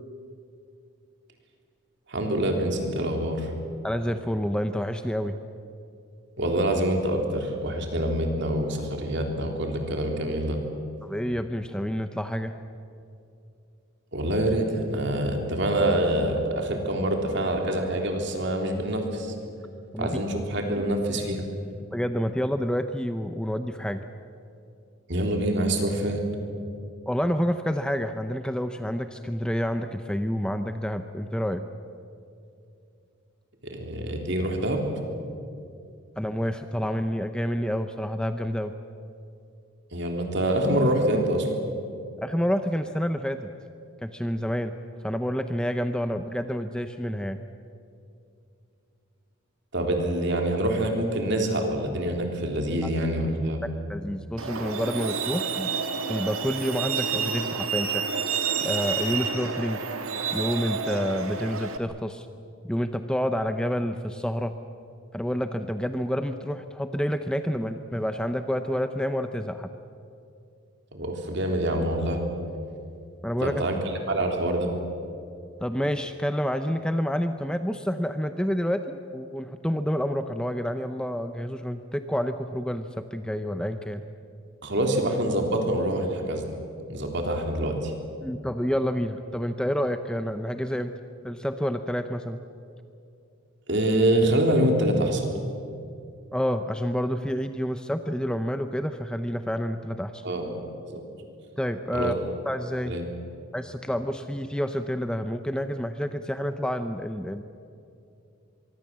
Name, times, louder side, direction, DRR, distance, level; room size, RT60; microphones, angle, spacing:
voice 1, 2.1-3.5 6.4-10.6 14.1-19.3 20.0-21.4 25.1-26.2 33.6-34.8 39.9-41.5 49.7-53.6 70.9-72.2 73.4-73.8 74.1-74.7 84.6-86.6 86.9-87.9 93.7-95.2 100.2-100.6 100.9-101.0 101.9-102.1 102.9-103.0, right 1 dB, 55° right, 2 dB, 3.6 m, -26 dB
voice 2, 3.8-5.4 11.0-12.5 19.9-20.2 21.9-24.0 27.1-31.6 36.2-38.7 42.2-43.5 44.0-44.8 45.0-47.4 53.9-55.7 56.1-58.0 58.6-59.8 60.3-62.3 62.6-64.5 65.1-69.7 73.2-73.6 75.6-78.8 79.1-84.0 88.2-90.9 91.2-92.4 96.3-100.2 101.6-102.1 102.4-102.9 103.5-107.4, equal, 5° left, 8 dB, 0.7 m, -28 dB
Truck, 54.4-61.8, right 6 dB, 85° right, 1.6 m, -29 dB
24.0 x 23.5 x 7.5 m, 2.6 s
head